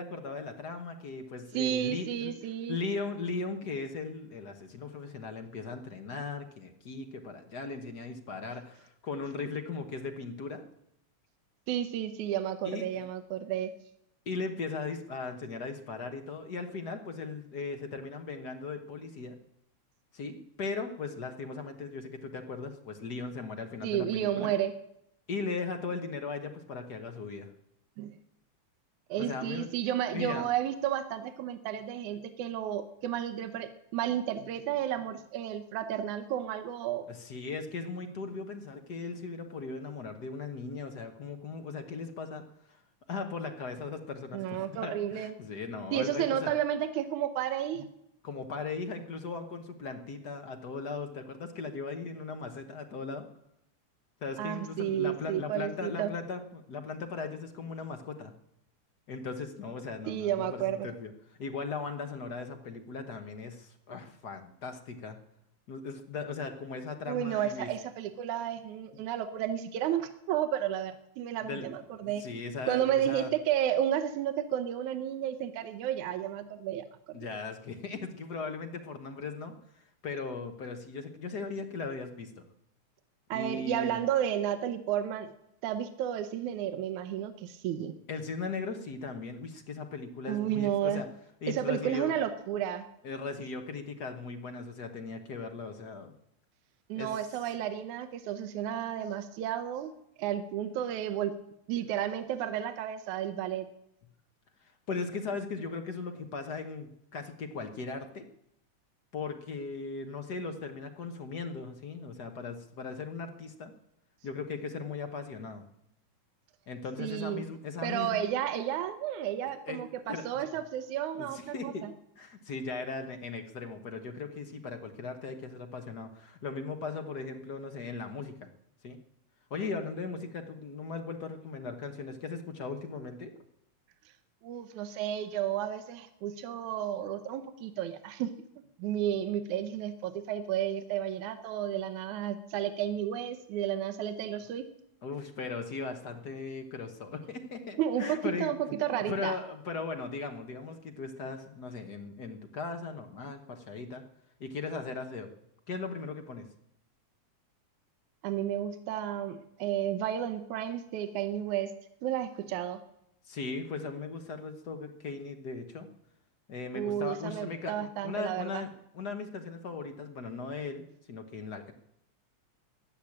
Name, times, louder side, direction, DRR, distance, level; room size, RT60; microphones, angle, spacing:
voice 1, 0.0-2.3 2.7-10.6 12.6-13.0 14.3-19.4 20.1-24.5 25.3-27.5 29.2-29.7 30.1-30.5 37.1-42.4 42.7-42.8 43.1-46.5 48.2-53.3 54.2-58.3 59.1-61.1 61.4-65.2 65.7-67.7 71.4-73.3 77.1-82.4 83.3-84.0 88.1-91.1 91.4-92.1 93.0-96.2 96.9-97.2 104.9-108.2 109.1-113.7 114.2-115.6 116.7-118.3 119.7-119.8 120.1-120.5 121.2-121.9 122.2-128.5 128.8-129.0 129.5-133.3 145.0-148.5 149.0-154.0 154.4-155.3 155.7-156.5 163.3-165.9 166.5-170.8 171.1-171.7, left 4 dB, 65° left, 6 dB, 1.0 m, -38 dB
voice 2, 1.5-2.8 11.7-13.7 23.8-24.7 28.0-28.2 29.1-37.1 44.3-45.3 45.9-47.9 54.4-56.1 60.1-60.9 67.1-72.2 72.7-77.3 83.3-85.3 85.6-88.0 90.3-91.0 91.5-92.9 96.9-99.9 100.2-101.4 101.7-103.7 117.0-117.4 117.8-121.7 134.4-138.3 138.8-144.7 147.8-149.4 158.2-161.7 162.0-162.8 166.7-168.6, right 10 dB, 80° right, 9 dB, 2.2 m, -32 dB
14.5 x 10.0 x 8.6 m, 0.77 s
omnidirectional pair, 3.5 m